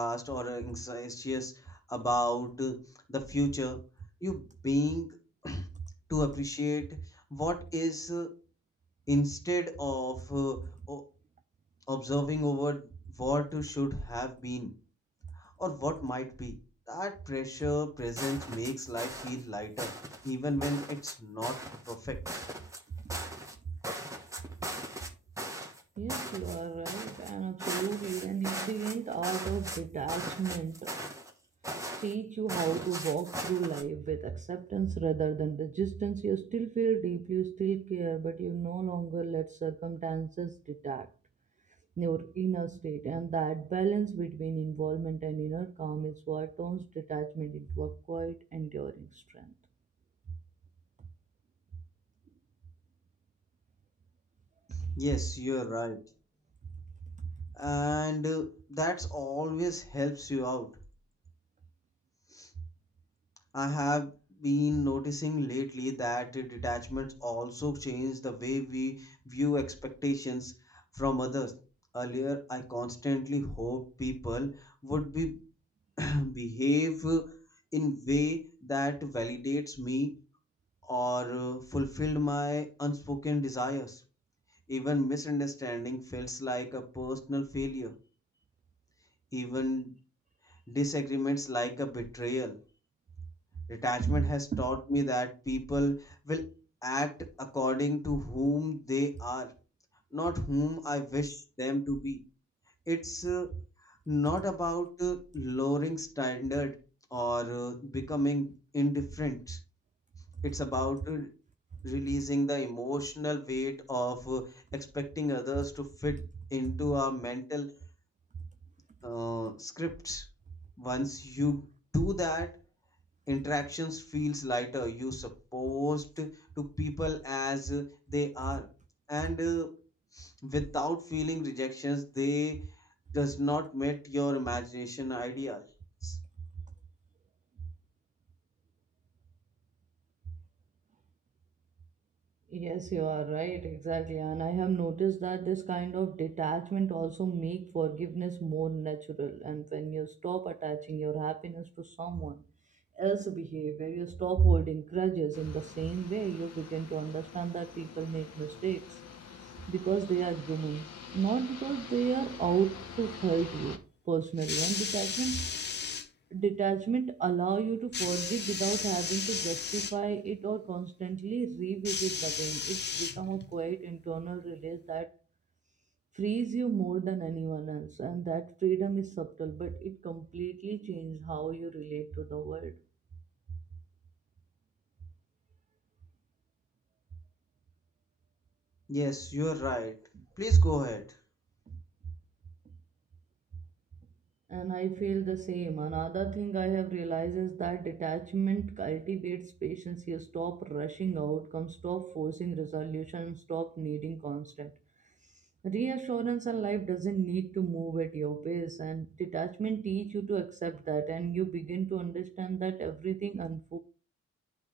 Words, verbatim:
past or anxious about uh, the future, you being to appreciate what is uh, instead of uh, o- observing over what should have been or what might be. That pressure presence makes life feel lighter even when it's not perfect. Yes, you are right, and absolutely. And you think the art of detachment teach you how to walk through life with acceptance rather than resistance. You still feel deep, you still care, but you no longer let circumstances detect your inner state. And that balance between involvement and inner calm is what turns detachment into a quiet, enduring strength. Yes, you're right. And uh, that's always helps you out. I have been noticing lately that detachments also change the way we view expectations from others. Earlier, I constantly hoped people would be behave in way that validates me or uh, fulfilled my unspoken desires. Even misunderstanding feels like a personal failure. Even disagreements like a betrayal. Detachment has taught me that people will act according to whom they are, not whom I wish them to be. It's uh, not about uh, lowering standard or uh, becoming indifferent. It's about uh, releasing the emotional weight of uh, expecting others to fit into our mental uh, scripts. Once you do that, interactions feels lighter. You supposed to people as uh, they are, and uh, without feeling rejections they does not meet your imagination ideal. Yes, you are right, exactly. And I have noticed that this kind of detachment also make forgiveness more natural. And when you stop attaching your happiness to someone else's behavior, you stop holding grudges in the same way. You begin to understand that people make mistakes because they are human, not because they are out to hurt you personally. And detachment detachment allow you to forgive without having to justify it or constantly revisit the pain. It's become a quiet internal release that frees you more than anyone else, and that freedom is subtle but it completely changes how you relate to the world. Yes, you're right. Please go ahead. And I feel the same. Another thing I have realized is that detachment cultivates patience. You stop rushing outcomes, stop forcing resolution, and stop needing constant reassurance. And life doesn't need to move at your pace. And detachment teach you to accept that, and you begin to understand that everything unfolds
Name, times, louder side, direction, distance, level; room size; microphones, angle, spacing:
voice 1, 0.0-2.8 3.1-3.8 4.2-5.2 5.4-5.7 6.1-6.8 7.3-8.3 9.1-10.6 10.9-11.0 11.9-12.9 13.2-14.7 15.4-16.6 16.9-19.9 20.2-21.5 21.8-22.4 55.0-56.0 57.5-60.7 62.3-62.5 63.5-64.1 64.4-71.5 71.9-75.4 76.0-77.3 77.7-80.1 80.8-84.0 84.7-87.9 89.3-89.9 90.7-92.6 93.7-96.4 96.8-97.1 97.4-99.5 100.1-102.2 102.9-103.5 103.8-106.7 107.1-109.6 110.4-111.3 111.8-116.2 116.5-117.7 119.0-120.2 120.8-121.6 121.9-122.5 123.3-126.3 126.6-128.7 129.1-129.7 130.1-132.6 133.1-135.6 136.0-136.2 188.9-189.9 190.4-191.0, left 1 dB, 10° left, 1.3 m, -32 dB
sound 1, 18.2-19.4 19.8-20.3 20.6-21.1 21.4-21.9 22.2-23.5 23.8-25.1 25.4-25.8 26.1-26.6 26.8-27.3 27.6-29.8 30.1-31.3 31.6-32.1 32.5-33.8, right 1 dB, 10° right, 1.1 m, -39 dB
voice 2, 26.0-30.9 32.0-41.1 42.0-49.5 54.7-54.9 94.0-94.3 94.5-94.6 142.5-152.4 152.7-159.0 159.4-160.9 161.1-165.8 166.3-175.1 176.1-182.7 190.5-190.6 191.7-191.8 194.5-204.7 205.0-205.3 205.6-213.8, right 7 dB, 25° right, 0.3 m, -33 dB
sound 2, 155.3-163.8, left 6 dB, 60° left, 1.0 m, -46 dB
sound 3, 164.4-166.1 167.9-170.0 171.8-173.5 174.5-174.6, left 6 dB, 35° left, 0.6 m, -34 dB
10.5 x 3.9 x 3.1 m
cardioid pair, 115°, 29 cm